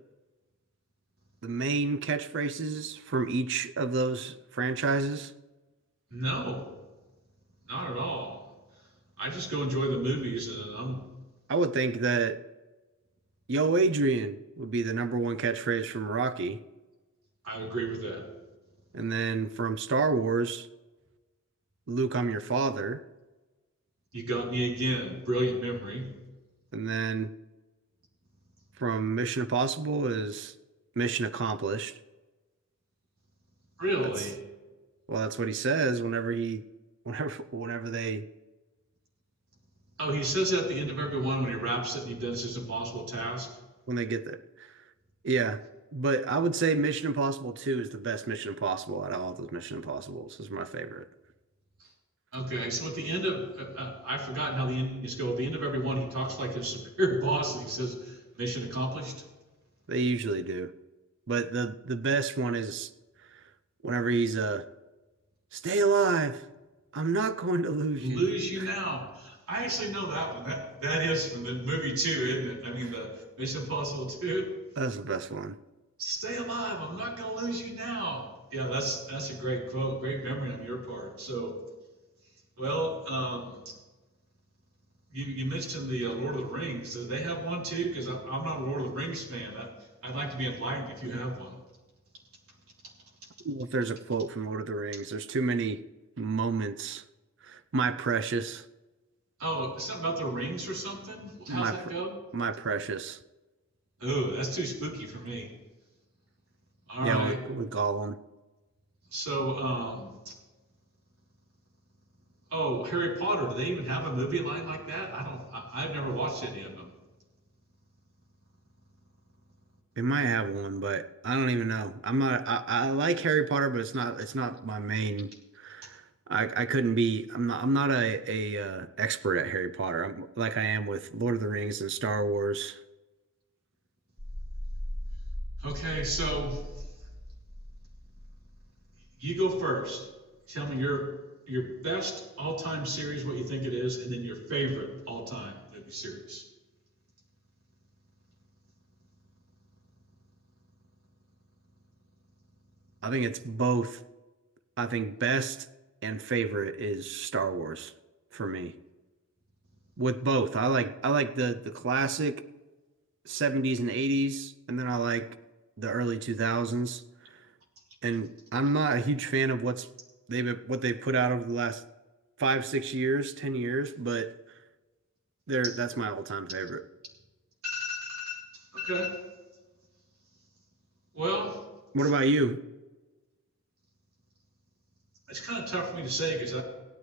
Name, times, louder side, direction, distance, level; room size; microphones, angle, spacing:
voice 1, 1.4-5.3 11.5-12.4 13.5-16.6 18.9-20.7 21.9-23.0 26.7-27.3 28.8-30.5 31.0-31.9 34.0-34.1 35.1-36.6 37.1-38.3 43.9-44.4 45.2-45.6 45.9-51.0 59.9-60.7 61.3-62.9 63.8-64.7 65.5-66.4 66.9-68.2 74.8-75.6 93.4-95.8 96.2-97.0 97.5-98.6 101.5-101.8 102.3-103.2 107.0-108.2 120.0-125.3 125.6-126.0 126.3-132.8 153.0-154.0 154.8-155.6 156.0-157.9 158.3-158.7 160.0-162.4 163.3-165.3 165.8-167.0 168.0-169.9 170.3-171.8 172.4-174.3 175.5-176.8 181.9-182.6, right 4 dB, 55° right, 0.5 m, -29 dB
voice 2, 6.1-6.7 7.7-8.4 9.2-11.0 17.4-18.3 24.1-26.1 33.8-34.4 40.0-43.5 51.8-51.9 52.3-59.2 68.0-74.5 76.0-81.6 82.6-83.8 85.1-89.7 90.0-91.6 94.9-95.0 99.4-102.2 104.0-105.5 106.9-107.4 109.1-110.4 112.5-116.9 125.8-125.9 135.6-136.7 139.2-140.1 140.5-141.1 141.5-146.5 175.6-175.8 177.6-178.5 178.7-179.2 181.1-181.6 182.0-182.1 185.3-186.6, right 1 dB, 80° right, 3.4 m, -32 dB
sound 1, 134.2-138.8, equal, 35° right, 3.1 m, -38 dB
17.0 x 12.5 x 3.2 m
head